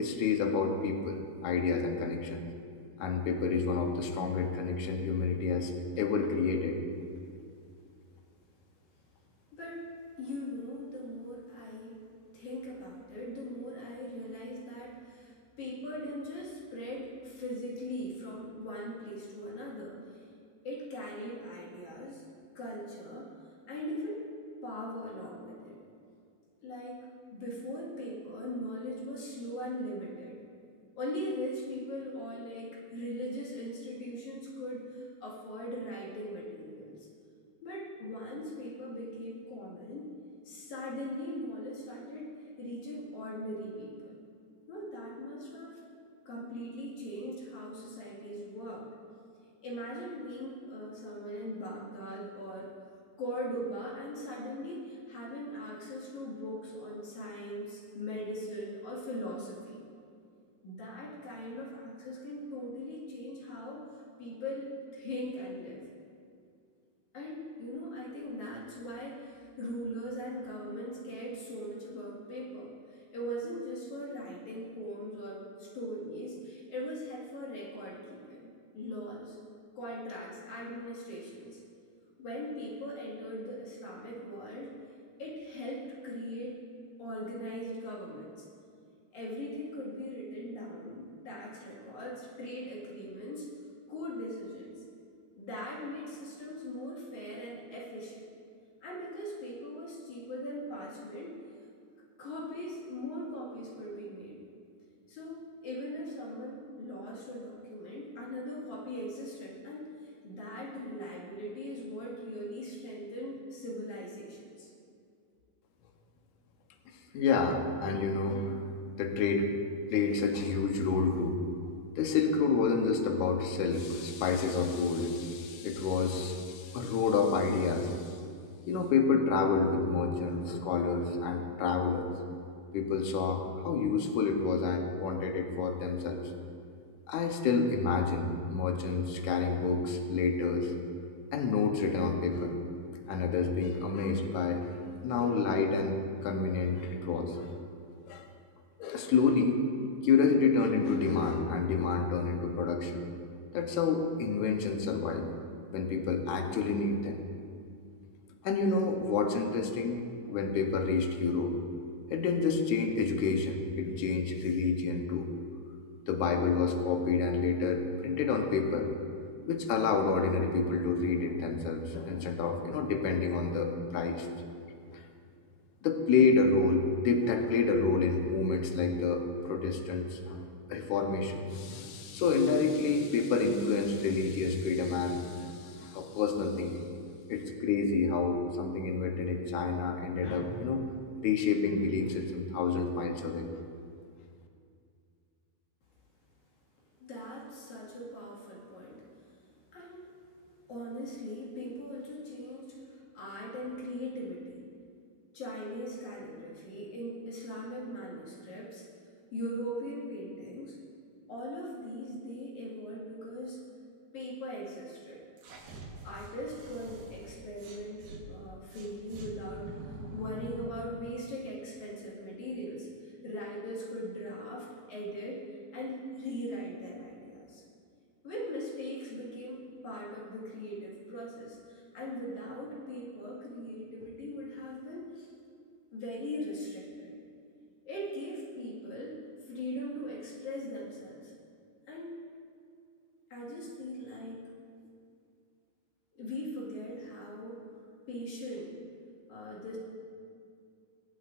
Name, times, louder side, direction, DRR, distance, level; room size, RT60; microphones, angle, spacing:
voice 1, 0.0-2.4 3.0-5.7 6.0-6.8 117.1-118.6 119.0-119.5 119.9-121.4 122.0-128.2 128.7-132.1 132.7-136.2 137.1-140.7 141.3-142.5 143.1-144.6 145.0-147.5 148.1-148.3 148.8-149.6 150.0-153.0 153.5-155.3 155.7-157.2 158.4-160.0 160.3-161.5 162.1-165.3 166.1-168.9 169.5-174.3 174.9-175.0 175.8-180.4 180.7-186.8 187.3-190.9 191.2-193.5, left 4 dB, 75° left, 4 dB, 1.9 m, -29 dB
voice 2, 9.5-9.8 10.2-11.9 12.3-20.2 20.6-22.2 22.5-23.3 23.7-24.2 24.6-25.8 26.6-27.0 27.3-30.4 30.9-37.0 37.6-40.1 40.4-42.3 42.6-44.2 44.7-45.8 46.3-48.9 49.6-52.7 53.2-59.8 60.6-65.8 67.1-79.4 79.7-81.6 82.2-84.7 85.2-86.6 87.0-88.4 89.1-93.5 93.9-94.8 95.4-98.3 98.8-101.4 102.2-104.4 105.1-114.7 197.0-199.0 199.7-200.2 200.7-204.6 205.3-208.8 209.3-210.8 211.3-213.6 214.1-215.2 216.0-219.7 220.1-225.4 225.7-227.6 228.2-235.3 235.9-237.2 237.9-241.3 241.9-242.2 243.3-244.5 246.1-247.6 248.1-248.7 249.3-249.8, equal, 55° left, -5 dB, 3.0 m, -40 dB
sound 1, 215.4-218.2 218.7-220.8, right 2 dB, 70° right, 3.0 m, -45 dB
24.0 x 8.0 x 2.5 m, 2.3 s
omnidirectional pair, 4.5 m